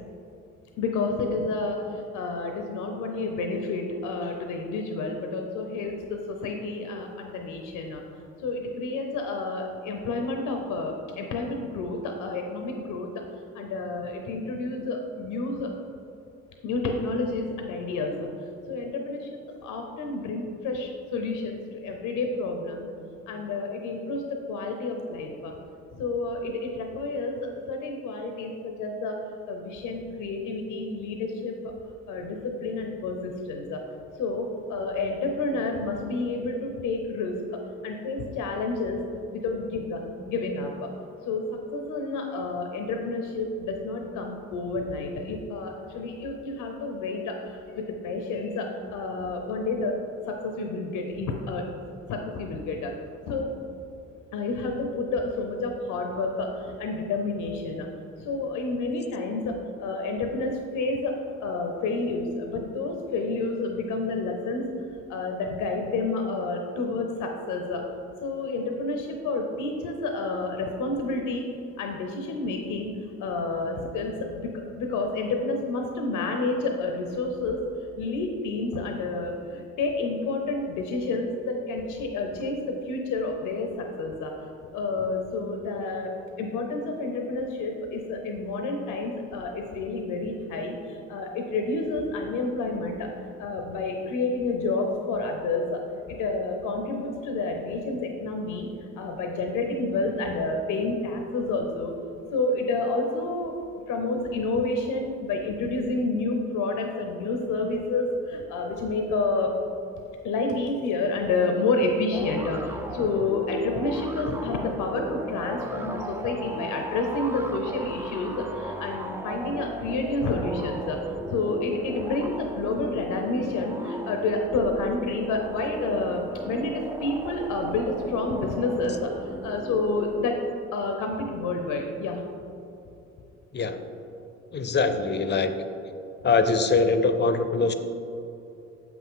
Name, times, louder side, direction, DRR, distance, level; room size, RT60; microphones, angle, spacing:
voice 1, 0.8-8.0 8.4-13.1 13.5-15.7 16.6-18.3 18.7-22.9 23.3-25.6 25.9-29.2 29.5-31.7 32.1-33.8 34.2-39.0 39.3-40.9 41.3-50.0 50.3-51.6 52.1-52.9 53.3-53.5 54.3-57.9 58.2-61.1 61.4-64.7 65.1-67.8 68.2-71.4 71.8-77.7 78.0-84.3 84.7-86.1 86.4-95.8 96.1-102.0 102.3-103.5 103.9-109.5 110.2-121.0 121.3-130.4 130.7-132.2, left 3 dB, 85° left, 3 dB, 0.7 m, -29 dB
sound 1, 112.1-130.5, right 1 dB, 10° right, 0.4 m, -36 dB
voice 2, 134.5-135.5 136.2-137.7, left 4 dB, 35° left, 8 dB, 0.6 m, -23 dB
7.5 x 6.0 x 3.7 m, 2.8 s
cardioid pair, 90°, 30 cm